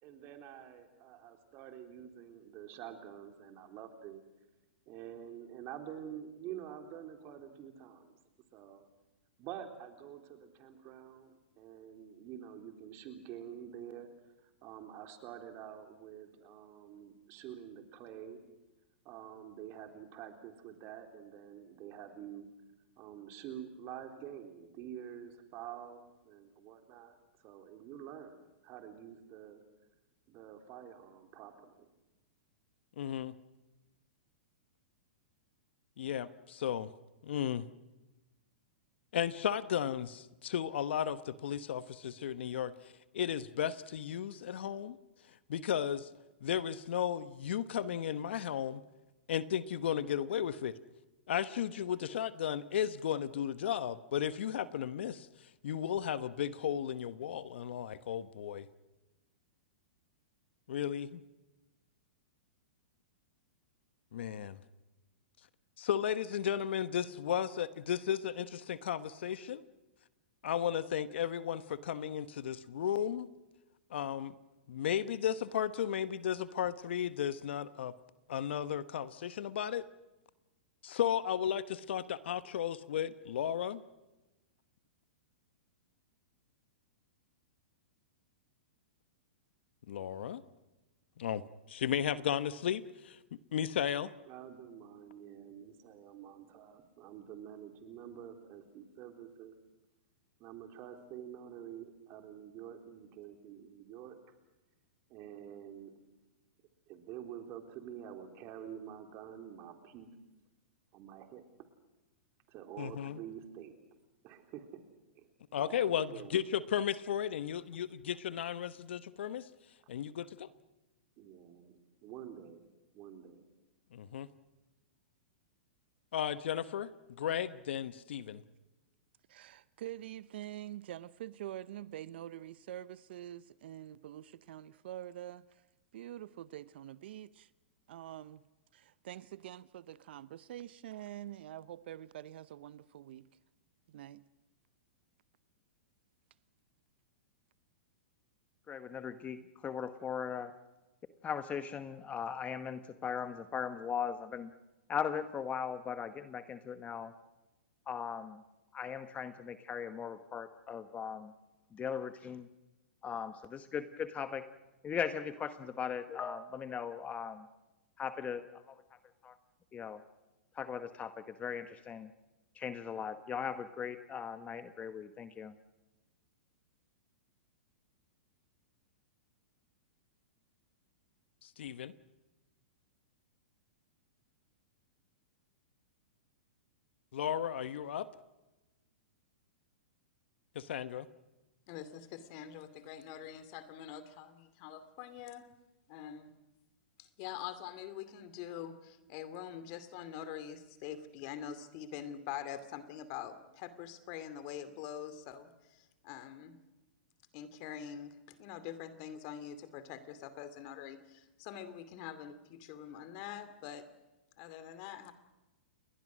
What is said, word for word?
And then I, I started using the shotguns, and I loved it. And and I've been, you know, I've done it quite a few times. So, but I go to the campground, and you know, you can shoot game there. Um, I started out with um, shooting the clay. Um, they have you practice with that, and then they have you um, shoot live game, deers, fowls, and whatnot. So, and you learn how to use the the firearm properly. Mm-hmm. Yeah. So, mm. and shotguns, to a lot of the police officers here in New York, it is best to use at home because there is no you coming in my home and think you're going to get away with it. I shoot you with the shotgun, it's going to do the job. But if you happen to miss, you will have a big hole in your wall. And I'm like, oh boy. Really? Man. So ladies and gentlemen, this was a, this is an interesting conversation. I want to thank everyone for coming into this room. Um, maybe there's a part two, maybe there's a part three. There's not a, another conversation about it. So I would like to start the outros with Laura. Laura. Oh, she may have gone to sleep. Misael. I'll do mine, yeah. Misael Montas. I'm the managing member of S D Services. And I'm a tri-state notary out of New York, New Jersey, New York. And if it was up to me, I would carry my gun, my piece, on my hip to all mm-hmm. three states. Okay, well, get your permits for it, and you you get your non-residential permits, and you good to go. Yeah, one day, one day. Mm-hmm. Uh, Jennifer, Greg, then Stephen. Good evening, Jennifer Jordan of Bay Notary Services in Volusia County, Florida. Beautiful Daytona Beach. Um, thanks again for the conversation. I hope everybody has a wonderful week. Good night. Greg with Notary Geek, Clearwater, Florida. Conversation. Uh, I am into firearms and firearms laws. I've been out of it for a while, but I'm getting back into it now. Um, I am trying to make carry a more of a part of um, daily routine. Um, so this is a good, good topic. If you guys have any questions about it, uh, let me know. Um, happy to, I'm always happy to talk, you know, talk about this topic. It's very interesting. Changes a lot. Y'all have a great uh, night and a great week. Thank you. Stephen. Laura, are you up? Cassandra. And this is Cassandra with the Great Notary in Sacramento County, California. Um, yeah, Oswald, maybe we can do a room just on notary safety. I know Stephen brought up something about pepper spray and the way it blows. So um, in carrying, you know, different things on you to protect yourself as a notary. So maybe we can have a future room on that. But other than that,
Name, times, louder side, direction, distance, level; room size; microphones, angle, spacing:
voice 1, 0.0-4.2 4.9-8.2 8.5-8.9 9.4-14.1 14.4-18.4 19.1-22.5 23.0-27.2 27.4-29.6 30.3-31.9 94.3-99.5 100.4-104.2 105.1-105.9 106.9-110.1 110.9-111.4 112.5-113.7 114.2-114.8 115.2-115.3 115.6-116.4 121.2-122.7 122.9-123.4, right 10 dB, 40° right, 3.7 m, -48 dB
voice 2, 33.0-33.3 36.0-36.9 37.2-37.7 39.1-42.7 43.1-45.0 45.5-46.1 46.4-48.8 49.3-50.7 51.3-55.3 55.6-58.7 60.7-61.2 64.1-64.6 65.8-69.6 70.4-73.3 73.9-74.3 74.7-77.9 78.3-79.8 80.8-83.8 89.9-90.4 91.2-91.4 91.7-93.2 93.5-94.1 112.8-113.2 115.5-119.4 119.9-120.5 123.9-124.3 126.1-126.9 127.2-128.4 181.4-181.9 187.1-188.1 190.5-191.1, left 9 dB, 70° left, 1.1 m, -34 dB
voice 3, 129.3-135.6 135.9-137.5 137.9-138.4 138.7-143.3 143.9-144.2, right 13 dB, 60° right, 0.7 m, -46 dB
voice 4, 148.7-150.5 151.2-154.5 154.9-157.1 157.9-158.4 158.7-161.3 161.7-162.5 163.0-164.5 164.8-167.5 168.0-168.8 169.2-169.4 169.7-170.0 170.5-172.1 172.5-175.5, left 7 dB, 20° left, 1.1 m, -39 dB
voice 5, 191.7-195.5 195.9-196.3 197.0-206.6 207.3-213.8 214.4-215.1, left 10 dB, 45° left, 2.6 m, -45 dB
29.5 x 21.5 x 6.3 m
hypercardioid pair, 115°, 6 cm